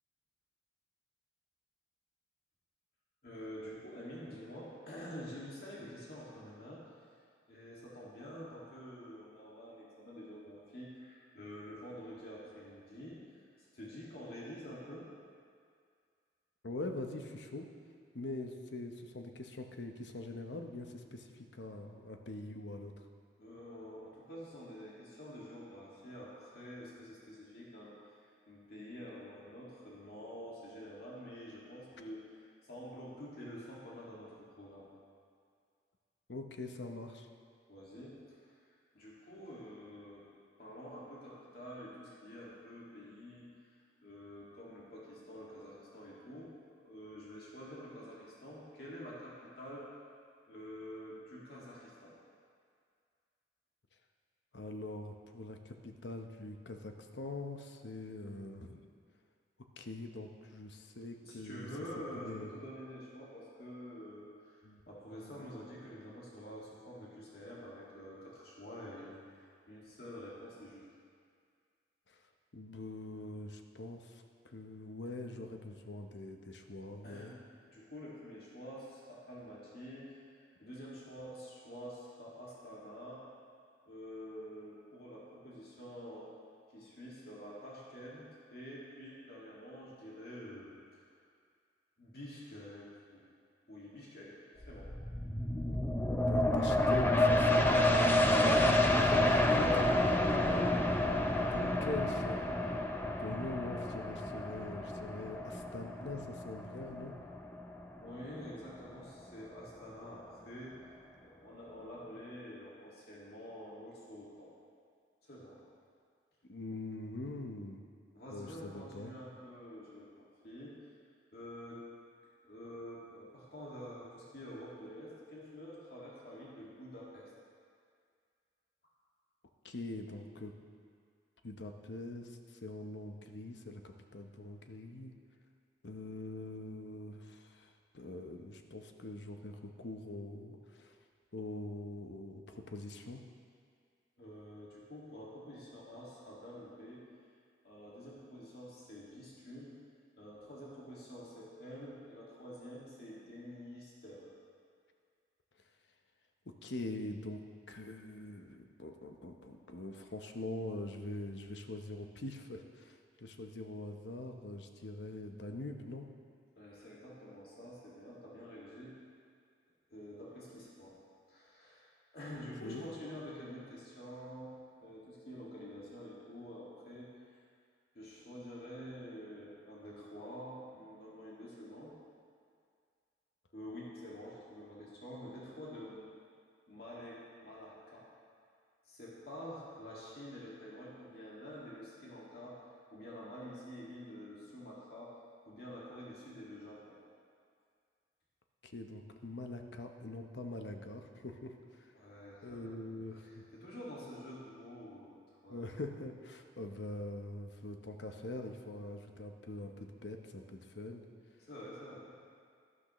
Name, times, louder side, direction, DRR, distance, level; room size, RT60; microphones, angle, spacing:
voice 1, 3.2-6.8 7.5-15.1 21.7-21.9 23.4-28.2 28.5-34.9 37.7-38.6 38.9-40.3 40.6-43.7 44.0-49.9 50.5-52.2 61.2-70.9 77.0-80.3 80.6-83.3 83.9-86.3 86.7-91.1 92.0-93.3 93.7-94.4 94.7-94.9 100.1-100.7 108.0-110.8 111.2-114.6 115.2-115.6 118.1-120.8 121.3-121.8 122.4-127.3 144.2-147.0 147.6-149.8 150.2-154.3 166.5-169.0 169.9-171.0 171.3-174.6 174.8-177.4 177.9-182.0 183.5-186.1 186.7-188.1 188.9-192.6 192.9-195.2 195.5-197.0 201.9-202.8 203.2-205.7 211.4-212.2, equal, 60° left, -6 dB, 2.1 m, -48 dB
voice 2, 16.6-17.7 18.1-23.1 36.3-37.3 54.5-58.9 59.8-61.7 62.2-62.5 64.6-64.8 65.2-65.6 72.1-72.2 72.5-77.3 96.2-100.6 101.3-107.2 116.5-117.8 118.3-119.1 129.6-130.5 131.4-135.1 135.8-141.0 141.3-143.2 156.5-157.4 157.7-166.1 172.6-172.9 198.6-201.9 202.4-203.5 205.5-211.0, left 2 dB, 90° left, 5 dB, 0.9 m, -44 dB
sound 1, 94.6-107.9 108.3-108.4, left 1 dB, 10° left, 0.6 m, -29 dB
12.5 x 12.0 x 3.1 m, 2.1 s
head